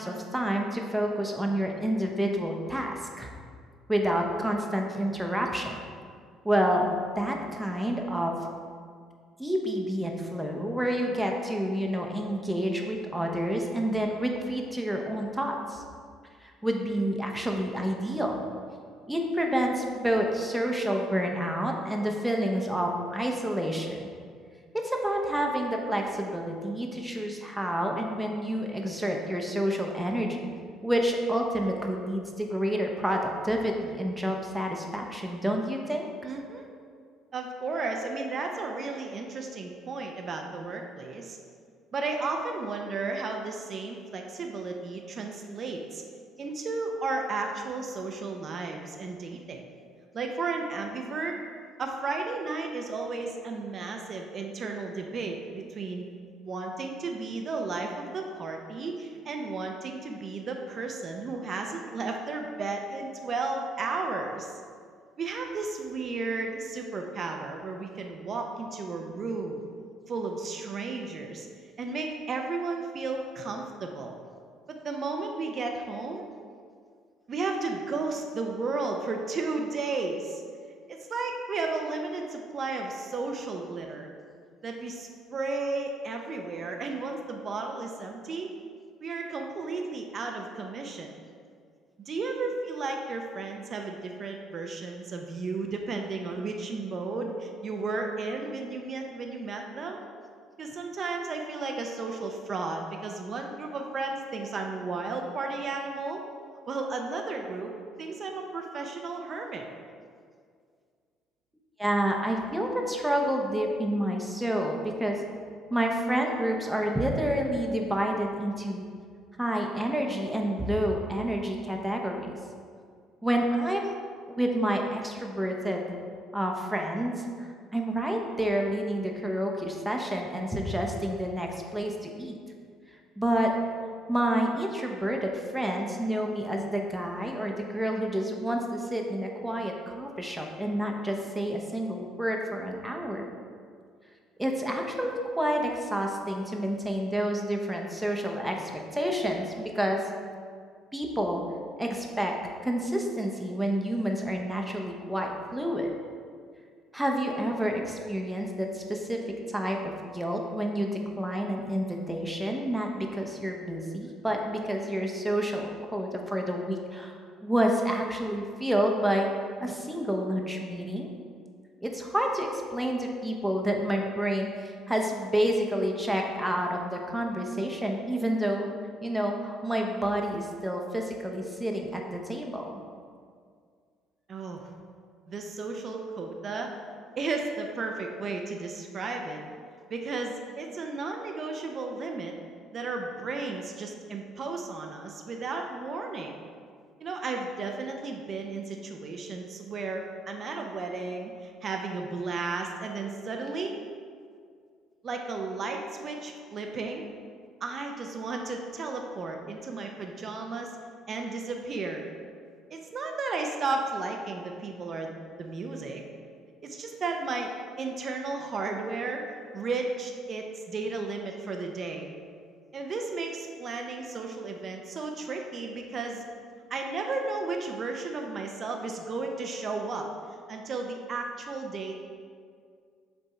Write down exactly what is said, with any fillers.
of time to focus on your individual task without constant interruption. Well, that kind of E B B and flow where you get to, you know, engage with others and then retreat to your own thoughts would be actually ideal. It prevents both social burnout and the feelings of isolation. It's about having the flexibility to choose how and when you exert your social energy, which ultimately leads to greater productivity and job satisfaction, don't you think? Mhm. Of course. I mean, that's a really interesting point about the workplace. But I often wonder how the same flexibility translates into our actual social lives and dating. Like for an ambivert, a Friday night is always a massive internal debate between wanting to be the life of the party and wanting to be the person who hasn't left their bed in twelve hours. We have this weird superpower where we can walk into a room full of strangers and make everyone feel comfortable. But the moment we get home, we have to ghost the world for two days. It's like we have a limited supply of social glitter that we spray everywhere, and once the bottle is empty, we are completely out of commission. Do you ever feel like your friends have a different versions of you depending on which mode you were in when you met when you met them? Because sometimes I feel like a social fraud because one group of friends thinks I'm a wild party animal, while another group thinks I'm a professional hermit. Yeah, I feel that struggle deep in my soul because my friend groups are literally divided into high energy and low energy categories. When I'm with my extroverted uh, friends, I'm right there leading the karaoke session and suggesting the next place to eat. But my introverted friends know me as the guy or the girl who just wants to sit in a quiet coffee shop and not just say a single word for an hour. It's actually quite exhausting to maintain those different social expectations because people expect consistency when humans are naturally quite fluid. Have you ever experienced that specific type of guilt when you decline an invitation, not because you're busy, but because your social quota for the week was actually filled by a single lunch meeting? It's hard to explain to people that my brain has basically checked out of the conversation, even though, you know, my body is still physically sitting at the table. Oh, the social quota is the perfect way to describe it because it's a non negotiable limit that our brains just impose on us without warning. You know, I've definitely been in situations where I'm at a wedding, having a blast, and then suddenly, like a light switch flipping, I just want to teleport into my pajamas and disappear. It's not that I stopped liking the people or the music. It's just that my internal hardware reached its data limit for the day. And this makes planning social events so tricky because I never know which version of myself is going to show up until the actual date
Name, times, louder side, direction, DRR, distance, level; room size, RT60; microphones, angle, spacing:
voice 1, 0.0-3.3 3.9-5.8 6.4-6.9 7.2-8.4 9.4-15.8 16.4-18.4 19.1-24.1 24.7-30.5 30.8-36.1 111.8-115.2 115.7-118.8 119.4-122.4 123.2-123.9 124.3-126.0 126.3-132.4 133.2-133.5 134.1-143.3 144.4-150.0 150.9-151.4 151.8-152.3 152.6-155.9 156.9-159.2 159.5-167.1 167.4-169.3 169.6-171.1 171.8-178.7 179.0-182.7, equal, 5° right, 1 dB, 0.9 m, -29 dB
voice 2, 36.2-36.6 37.3-41.4 41.9-46.0 46.4-49.6 50.1-51.4 51.8-56.1 56.4-64.5 65.2-69.6 70.1-71.5 71.8-74.2 74.7-76.3 77.3-80.4 80.9-84.1 84.6-88.6 89.0-91.1 92.1-100.0 100.6-106.2 106.7-107.7 108.0-109.7 184.3-184.7 185.3-186.7 187.2-189.4 189.9-192.4 192.7-196.4 197.0-203.8 205.0-207.0 207.6-210.8 211.1-212.0 212.7-215.1 215.4-216.0 216.6-219.2 219.5-222.1 222.7-226.3 226.7-230.1 230.5-232.0, right 3 dB, 45° right, 3 dB, 0.6 m, -34 dB
6.7 x 3.5 x 4.4 m, 2.1 s
supercardioid pair, 90°, 0 cm